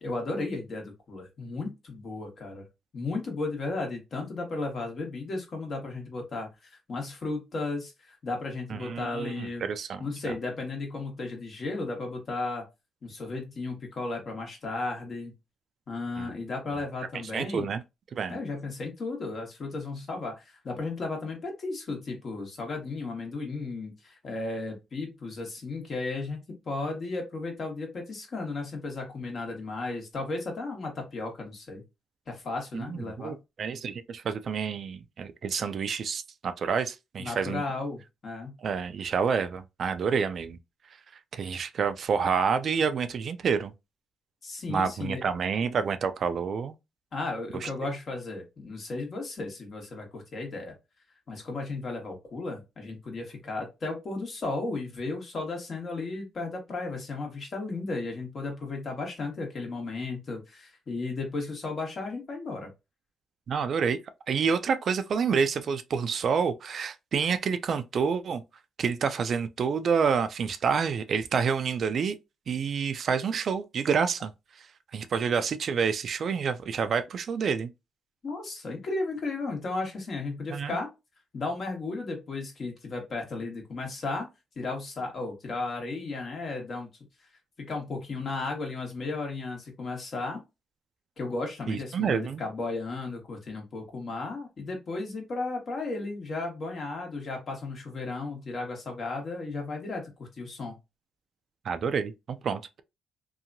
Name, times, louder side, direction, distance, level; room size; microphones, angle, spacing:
voice 1, 0.0-2.6 2.9-9.6 10.0-12.6 13.0-15.3 15.9-17.7 18.3-26.4 26.6-31.8 32.3-33.3 37.2-38.5 44.4-45.2 47.1-50.7 51.3-62.7 78.2-80.9 81.3-84.3 84.6-86.9 87.6-90.4 91.2-100.8, left 3 dB, 50° left, 1.2 m, -34 dB
voice 2, 8.7-10.0 16.2-16.3 17.3-17.8 18.1-18.4 32.7-37.6 38.6-40.6 41.3-43.7 44.7-46.7 47.6-47.9 63.5-64.0 64.3-68.4 68.8-72.2 72.5-74.3 74.9-77.7 80.5-80.7 91.7-92.4 101.6-102.8, right 6 dB, 55° right, 0.3 m, -28 dB
2.8 x 2.3 x 2.5 m
cardioid pair, 90°, 0 cm